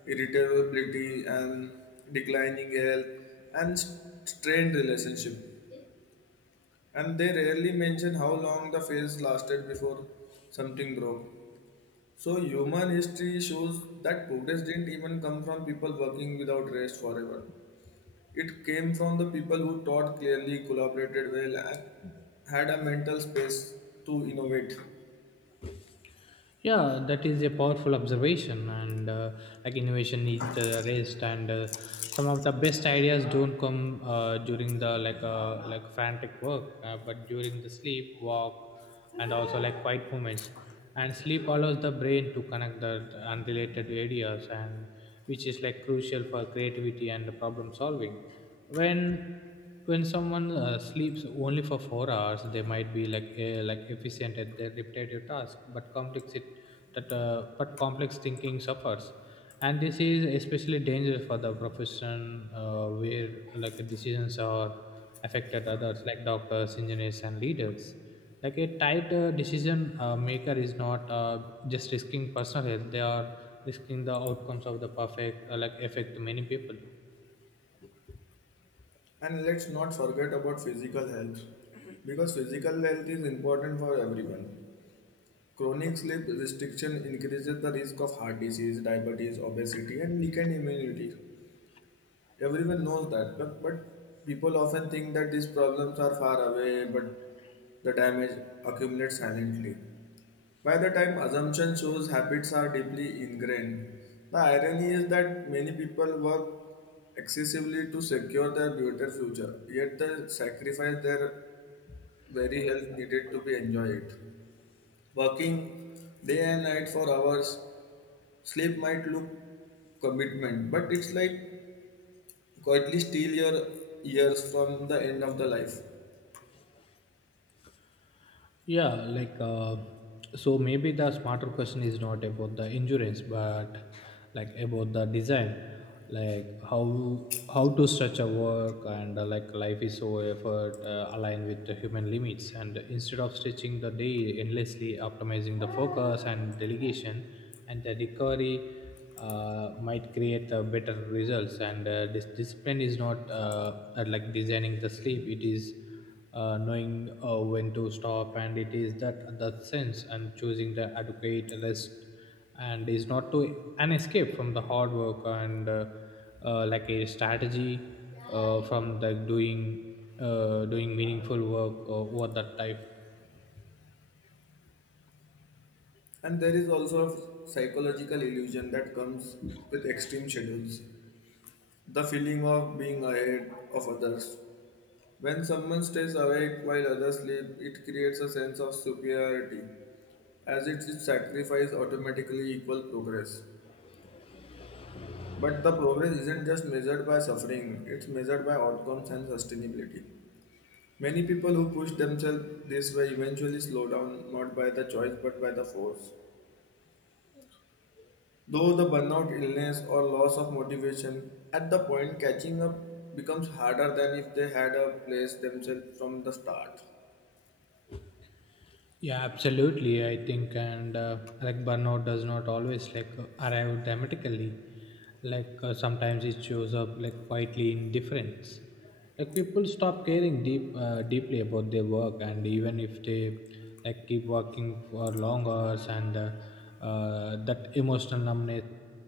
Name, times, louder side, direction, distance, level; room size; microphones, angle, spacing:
voice 1, 0.1-1.8 2.1-3.2 3.5-3.9 4.3-5.5 6.9-10.1 10.5-11.3 12.2-17.5 18.3-21.9 22.5-23.7 24.1-24.9 30.4-30.8 32.0-32.2 40.6-40.7 79.2-81.5 82.0-84.6 85.6-91.2 92.4-93.9 94.2-97.2 97.8-99.9 100.6-104.0 104.3-106.6 107.2-111.4 112.3-114.2 115.1-115.8 116.2-117.6 118.5-119.4 120.0-121.5 122.6-125.8 176.2-179.3 179.7-180.9 181.9-184.4 185.2-189.8 190.5-193.4 195.4-200.1 201.0-206.1 208.5-216.7, left 5 dB, 85° left, 0.4 m, -30 dB
voice 2, 26.6-38.5 39.1-40.5 41.0-44.9 45.3-48.2 48.7-49.2 49.9-56.5 56.9-59.1 59.6-64.7 65.2-67.9 68.4-73.3 73.6-76.8 77.8-78.2 81.7-82.0 112.3-112.7 128.3-128.4 128.7-129.9 130.3-135.8 136.1-147.2 147.7-148.7 149.2-155.7 156.3-161.9 162.2-165.9 166.4-167.8 168.1-169.8 170.2-172.8 179.4-179.7 183.1-183.2 193.8-195.6 207.4-207.5 208.0-208.1 217.9-218.0 219.0-224.5 225.0-228.9 229.2-233.4 233.8-238.6, left 3 dB, 30° left, 0.4 m, -31 dB
12.5 x 9.8 x 9.6 m
head